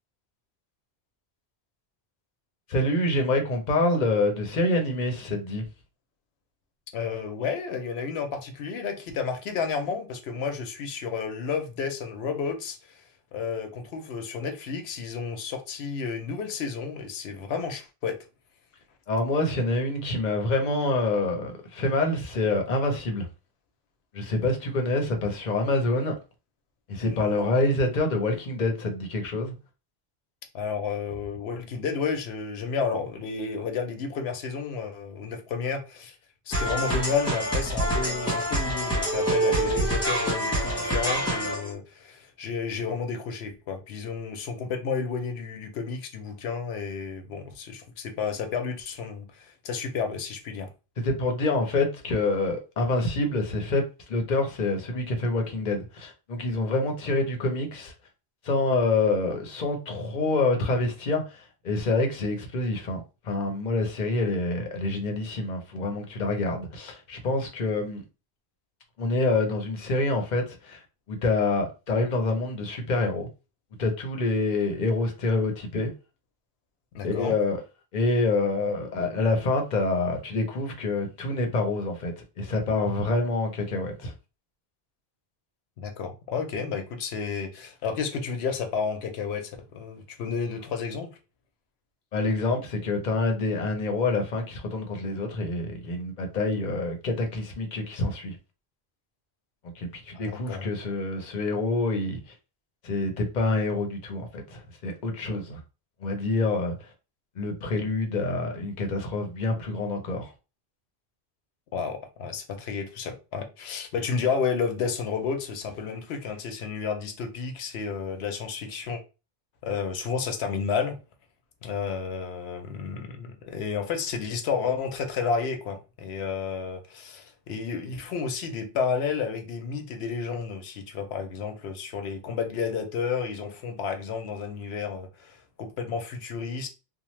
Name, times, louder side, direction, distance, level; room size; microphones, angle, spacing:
voice 1, 2.7-5.6 19.1-23.3 24.1-26.2 26.9-29.6 51.0-57.9 58.4-68.0 69.0-73.3 73.8-75.9 77.0-77.6 77.9-84.1 92.1-98.4 99.8-102.3 102.8-105.6 106.0-106.9 107.4-110.3, left 2 dB, 50° left, 0.7 m, -27 dB
voice 2, 6.9-18.2 27.0-27.5 30.5-36.2 36.5-50.7 76.9-77.4 85.8-91.1 100.1-100.7 111.7-119.0 119.6-121.0 121.6-136.7, left 5 dB, 85° left, 0.9 m, -31 dB
sound 1, 36.5-41.7, right 1 dB, 5° left, 1.1 m, -26 dB
2.8 x 2.0 x 3.1 m
omnidirectional pair, 1.0 m